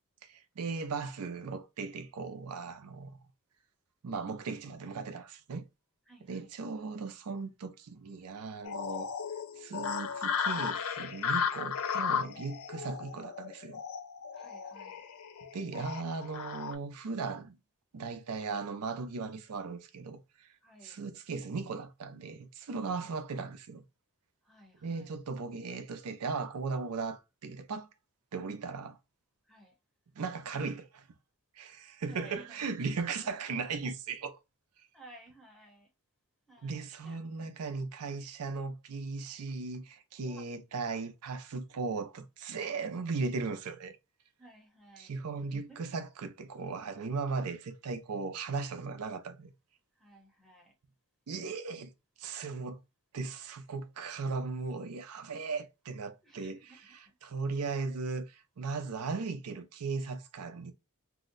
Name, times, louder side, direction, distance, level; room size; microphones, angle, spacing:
voice 1, 0.2-3.2 4.0-5.7 6.3-9.1 9.6-13.8 15.5-17.6 17.9-20.5 20.8-23.8 24.8-27.9 28.3-29.0 30.2-31.0 31.6-34.4 36.6-43.9 45.0-49.5 51.3-51.9 52.2-52.8 53.1-56.6 57.2-60.7, right 4 dB, 85° right, 0.5 m, -37 dB
voice 2, 6.1-6.5 12.3-12.4 14.3-15.0 20.6-21.0 23.0-23.1 24.4-25.2 29.5-29.8 32.1-32.6 33.1-33.3 34.9-35.9 36.5-37.5 40.2-40.5 44.4-45.8 49.9-50.7 56.2-57.2 57.5-57.6, right 1 dB, ahead, 0.8 m, -56 dB
sound 1, 8.6-16.7, left 7 dB, 65° left, 0.4 m, -35 dB
2.7 x 2.1 x 3.8 m
head